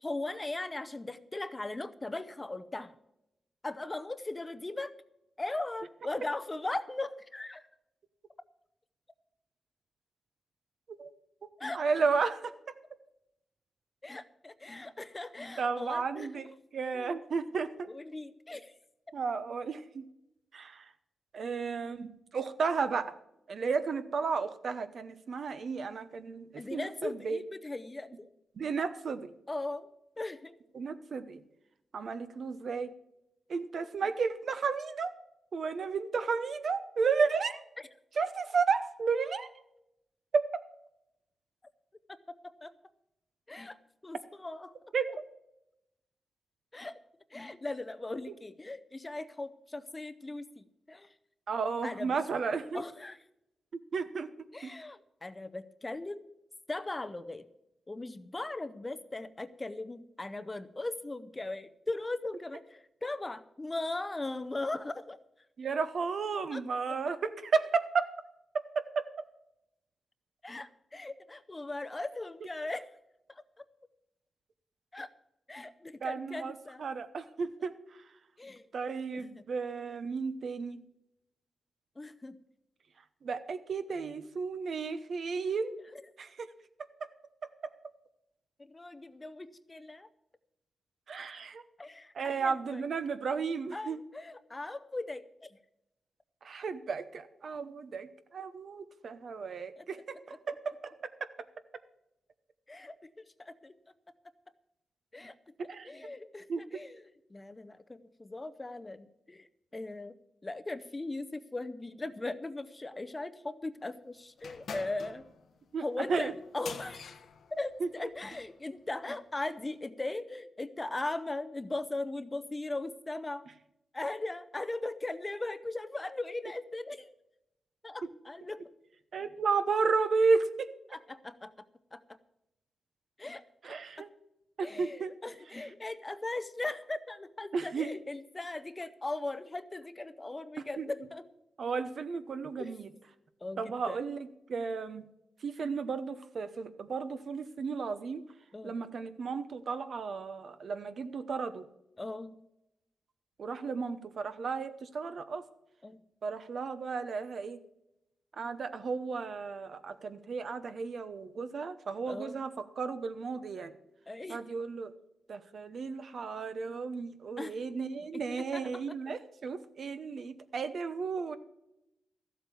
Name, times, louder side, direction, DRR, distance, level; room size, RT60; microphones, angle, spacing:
voice 1, 0.0-2.9 3.6-4.9 5.4-7.7 11.6-11.8 14.0-16.4 16.9-17.2 17.9-18.7 26.6-28.3 29.5-29.9 30.2-30.6 42.4-42.7 43.5-43.8 44.0-44.7 46.7-47.0 47.3-51.1 51.8-52.2 52.7-53.2 54.5-56.2 56.7-57.5 57.9-65.2 66.5-66.6 70.4-72.9 73.3-73.4 74.9-75.1 75.5-76.8 78.4-78.7 79.1-79.4 82.0-82.4 85.9-86.0 88.6-90.1 91.8-92.8 93.7-95.2 95.5-95.6 99.8-99.9 102.7-103.0 103.4-103.7 105.1-105.3 105.8-107.0 107.3-109.5 109.7-110.2 110.4-115.2 115.8-117.1 117.5-123.4 123.9-127.1 127.8-128.6 130.9-131.5 131.9-132.2 133.2-133.4 134.0-134.1 134.6-141.3 142.6-142.7 143.4-144.0 148.5-148.8 152.0-152.4 155.8-156.0 162.1-162.4 164.1-164.4 167.4-167.6 167.9-168.7, left 2 dB, 20° left, 12 dB, 0.6 m, -39 dB
voice 2, 11.7-12.5 15.6-16.5 16.7-17.9 19.1-20.1 20.5-20.9 21.3-23.1 23.5-27.4 28.6-29.3 30.7-31.4 31.9-32.9 33.5-35.1 35.5-37.6 38.2-39.5 40.3-40.5 44.9-45.1 51.5-52.8 53.9-54.3 54.6-54.7 65.6-68.1 68.7-69.0 76.0-77.7 78.7-80.8 83.2-85.8 86.2-86.5 87.0-87.1 91.1-91.6 92.1-94.0 96.4-100.6 100.8-100.9 105.6-105.9 106.5-106.6 115.7-116.3 117.8-117.9 129.1-130.7 133.6-134.1 134.6-135.1 137.5-137.9 140.8-140.9 141.6-142.9 143.6-145.1 145.4-148.2 148.6-151.7 153.4-155.4 156.2-157.6 158.4-163.7 164.3-164.9 165.3-171.4, right 5 dB, 60° right, 11 dB, 0.9 m, -33 dB
sound 1, 114.4-118.5, left 5 dB, 75° left, 1.1 m, -46 dB
14.0 x 7.8 x 6.9 m, 0.85 s
wide cardioid pair, 125°, 0 cm